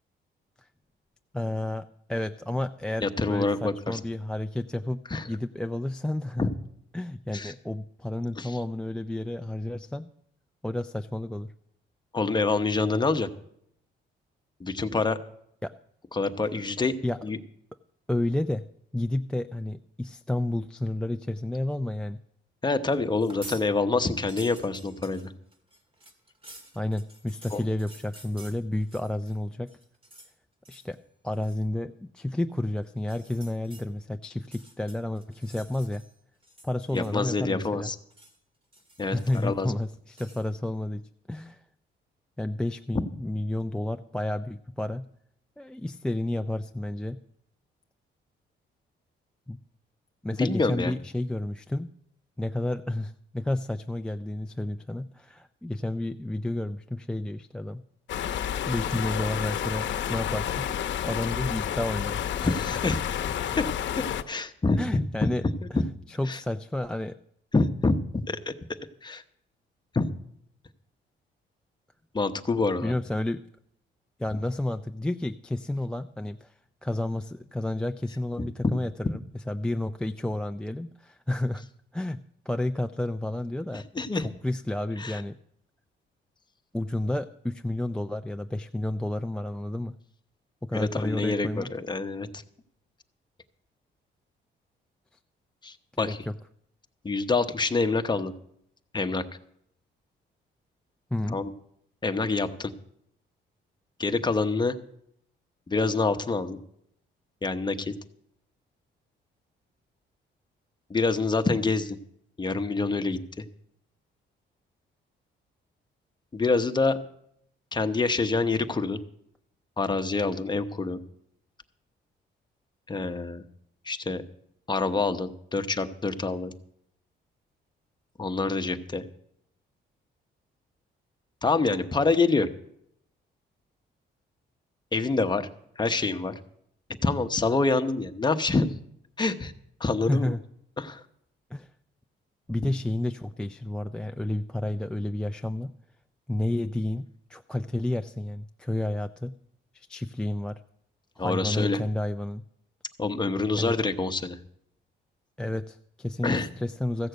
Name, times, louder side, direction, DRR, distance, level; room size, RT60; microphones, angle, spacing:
voice 1, 1.3-5.0 5.3-6.4 6.9-10.1 10.6-11.5 15.6-15.7 16.5-16.6 17.0-17.2 18.1-18.6 18.9-22.2 26.7-29.7 30.7-31.0 31.2-36.0 36.6-37.9 39.1-41.0 41.3-41.6 42.4-45.0 45.6-47.2 49.5-49.6 50.2-51.9 52.4-57.8 58.7-60.7 61.0-62.2 62.7-62.9 64.8-65.4 65.7-67.2 72.8-73.4 74.2-76.5 76.8-81.7 81.9-83.8 84.1-85.4 86.7-89.9 90.6-91.7 95.9-96.3 101.1-101.4 140.1-140.4 141.5-141.7 142.5-145.7 146.3-149.3 149.7-150.6 151.2-152.4 153.6-153.8 155.4-157.1, left 1 dB, 5° left, 12 dB, 0.4 m, -31 dB
voice 2, 3.0-4.0 5.1-5.2 6.4-6.5 7.3-7.5 8.4-8.6 12.1-13.3 14.6-15.2 16.1-16.9 17.2-17.4 22.6-25.3 27.5-27.6 36.9-38.0 39.0-39.2 39.4-39.7 50.4-50.9 62.4-63.0 63.5-63.6 64.3-65.0 65.8-65.9 66.3-66.4 67.5-68.5 69.0-69.2 69.9-70.1 72.1-72.9 78.6-78.7 83.7-84.3 85.0-85.2 90.7-92.4 95.6-96.2 97.0-98.3 98.9-99.2 101.3-101.5 102.0-102.7 104.0-104.8 105.7-106.6 107.4-107.9 110.9-112.0 112.4-113.4 116.3-117.0 117.7-119.0 119.8-121.0 122.9-123.4 123.8-124.2 124.7-126.5 128.2-129.1 131.4-132.5 134.9-135.5 135.8-136.4 137.0-138.7 139.2-139.5 139.8-140.3 140.8-141.0 151.2-151.8 153.0-154.4 156.2-156.5, left 3 dB, 20° left, 8 dB, 0.9 m, -26 dB
sound 1, 23.1-23.7 24.0-29.4 29.7-30.3 30.6-31.0 31.3-31.6 33.0-33.9 34.4-36.1 36.4-37.3 37.6-38.4 38.7-39.6 40.1-40.5, right 1 dB, 30° right, 2.0 m, -49 dB
sound 2, 58.1-64.2, left 9 dB, 65° left, 0.9 m, -30 dB
14.5 x 6.4 x 7.9 m, 0.72 s
cardioid pair, 90°, 20 cm